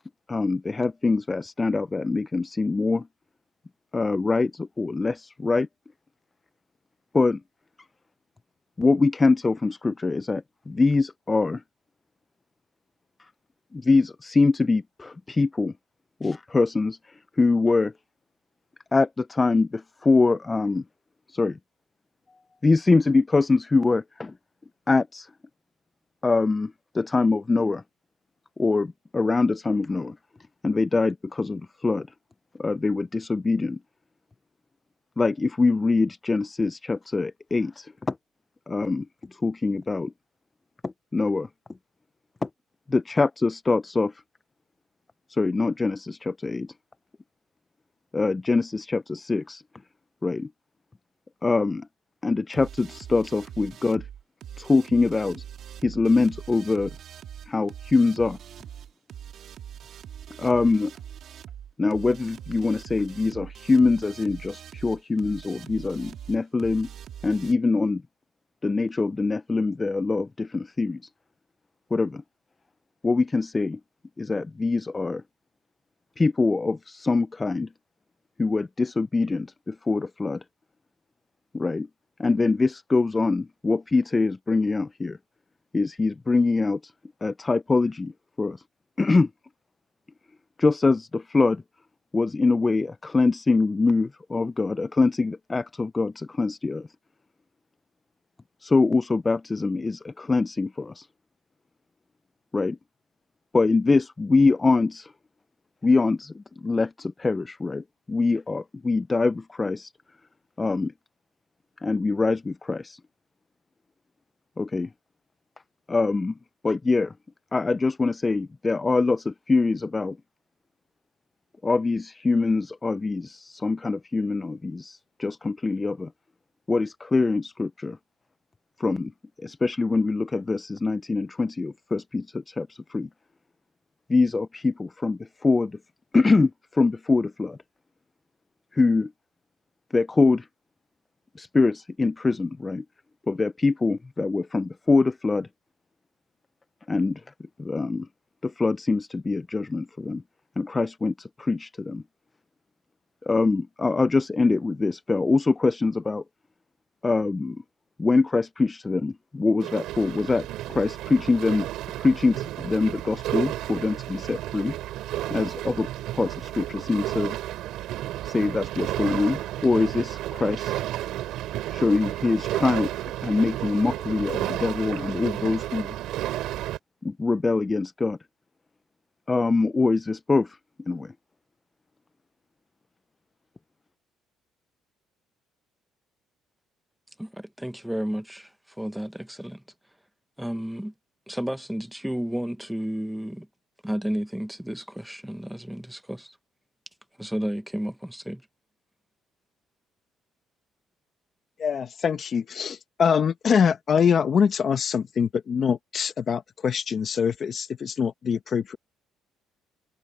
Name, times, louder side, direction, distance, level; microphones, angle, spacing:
voice 1, 0.3-3.1 3.9-5.7 7.1-7.4 8.8-11.6 13.7-15.7 16.2-17.0 17.4-17.9 18.9-20.8 21.3-21.6 22.6-24.3 24.9-25.3 26.2-27.8 28.6-30.2 30.6-32.1 32.6-33.8 35.2-38.1 38.7-39.1 39.4-40.1 40.8-41.5 42.4-42.5 42.9-44.1 45.3-46.7 48.1-49.6 50.2-50.5 51.4-51.8 52.2-54.0 54.6-55.4 55.8-56.9 57.5-58.4 60.4-60.9 61.8-66.9 67.2-68.0 68.6-71.0 71.9-72.2 73.0-73.8 74.2-75.2 76.2-77.7 78.4-80.4 81.5-81.9 82.2-85.2 85.7-86.9 87.2-88.1 88.4-88.6 89.0-89.3 90.6-91.6 92.1-96.9 98.6-101.1 102.5-102.8 103.5-105.1 105.8-109.9 110.6-110.9 111.8-113.0 114.6-114.9 115.9-116.3 116.6-117.1 117.5-120.2 121.6-126.1 126.7-128.0 128.8-129.1 129.4-133.1 134.1-135.7 136.1-137.6 138.7-139.1 139.9-140.5 141.4-142.8 143.3-145.5 146.9-147.2 147.6-148.1 148.4-150.2 150.6-152.0 153.3-156.2 157.0-157.6 158.0-161.7 162.0-164.8 165.3-165.9 166.2-167.3 168.2-170.8 171.7-175.9 177.0-178.2 179.3-180.6 180.9-181.1, left 3 dB, 15° left, 0.3 m, -24 dB
sound 1, 52.5-67.5, right 9 dB, 55° right, 1.7 m, -43 dB
sound 2, 159.6-176.8, right 14 dB, 80° right, 2.9 m, -32 dB
voice 2, 187.2-188.5 188.8-189.6 190.4-190.9 191.3-193.5 193.8-196.4 197.2-198.4, equal, 5° right, 1.0 m, -32 dB
voice 3, 201.6-208.8, left 7 dB, 40° left, 1.3 m, -24 dB
cardioid pair, 140°, 0 cm